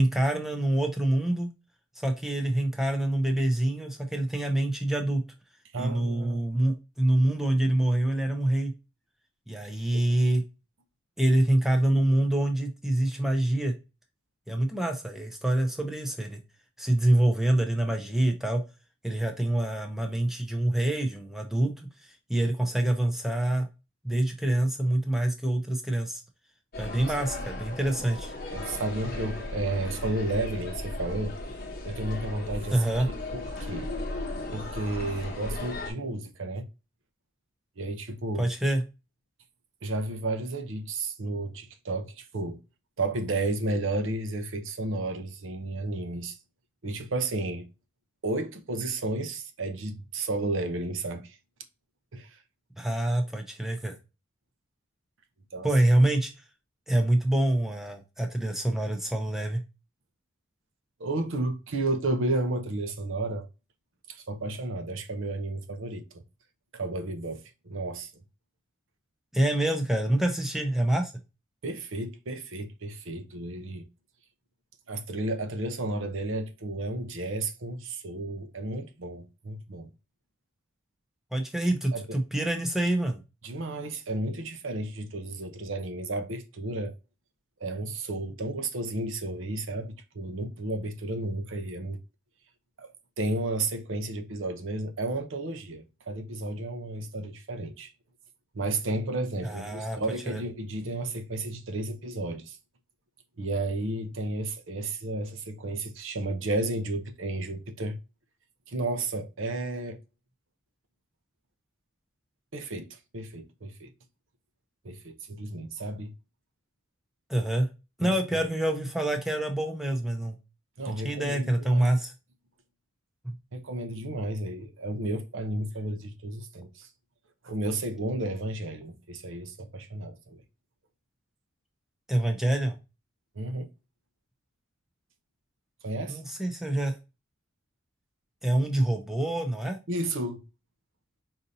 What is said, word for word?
reencarna num outro mundo, só que ele reencarna num bebezinho, só que ele tem a mente de adulto. E Ah, no, mu- no mundo onde ele morreu, ele era um rei. E aí ele reencarna num mundo onde existe magia. E é muito massa. É a história é sobre isso. Ele se desenvolvendo ali na magia e tal. Ele já tem uma, uma mente de um rei, de um adulto, e ele consegue avançar desde criança muito mais que outras crianças. Então é bem massa, cara, bem interessante. Sabe o que eu, é, Solo Leveling, você falou? Eu tenho muita vontade de assistir. Aham. Por quê? Porque eu gosto muito de música, né? E aí, tipo, Pode crer. já vi vários edits no TikTok, tipo, top dez melhores efeitos sonoros em animes. E, tipo assim, oito posições é de Solo Leveling, sabe? Ah, pode crer, cara. Então, Pô, e assim, realmente é muito bom a, a trilha sonora de Solo Leve. outro que eu também amo a trilha sonora, sou apaixonado, acho que é o meu anime favorito, Cowboy Bebop. Nossa, É mesmo, cara. Nunca assisti. É massa? perfeito, perfeito, perfeito. Ele, a trilha, a trilha sonora dele é tipo, é um jazz com soul, é muito bom, muito bom. Pode crer. Ih, tu, É tu, tu be- pira nisso aí, mano. demais, é muito diferente de todos os outros animes. A abertura é um soul tão gostosinho de se ouvir, sabe? Tipo, não pula a abertura nunca e é mu- tem uma sequência de episódios mesmo. É uma antologia, cada episódio é uma história diferente. Mas tem, por exemplo, uma Ah, história pode que é crer. dividida em uma sequência de três episódios. E aí tem esse- essa, essa sequência que se chama Jazz em Júpiter, em Júpiter, que, nossa, é perfeito, perfeito, perfeito, perfeito, simplesmente, sabe? Aham. Não, é pior que eu já ouvi falar que era bom mesmo, mas não, não Não, tinha ideia recomendo que era tão demais. massa. Recomendo demais aí. É o meu anime favorito de todos os tempos. O meu segundo é Evangelion. Esse aí eu sou apaixonado também. Evangelion? Uhum. Não Conhece? sei se eu já. É um de robô, não é? Isso.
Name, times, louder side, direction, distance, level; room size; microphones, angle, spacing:
voice 1, 0.0-1.5 2.0-5.2 5.8-8.7 9.5-10.4 11.2-13.7 14.5-16.4 16.8-18.6 19.0-23.7 24.0-26.2 26.8-28.3 32.7-33.1 38.4-38.8 52.8-53.9 55.6-56.3 56.9-59.6 69.3-71.1 81.3-83.2 99.4-100.0 100.3-100.4 117.3-117.7 118.0-120.4 121.0-122.1 123.2-123.3 132.1-132.7 136.1-136.9 138.4-139.8, right 1 dB, ahead, 0.6 m, -26 dB
voice 2, 5.7-6.4 9.9-10.0 28.5-31.3 31.8-32.8 33.3-33.9 34.5-36.6 37.8-38.5 39.8-42.6 43.0-46.4 46.8-47.7 48.2-51.4 52.1-52.4 55.5-55.7 61.0-63.5 64.1-66.2 66.7-68.1 71.6-73.9 74.9-79.9 81.9-82.2 83.4-86.9 87.6-92.0 92.8-97.9 98.5-102.6 103.4-108.0 108.7-110.0 112.5-113.9 114.8-116.1 118.0-118.1 120.8-121.9 123.5-126.9 127.4-130.4 133.4-133.7 135.8-136.2 139.9-140.4, right 2 dB, 75° right, 0.7 m, -32 dB
sound 1, 26.7-35.9, left 2 dB, 50° left, 0.9 m, -36 dB
4.9 x 2.7 x 2.7 m
head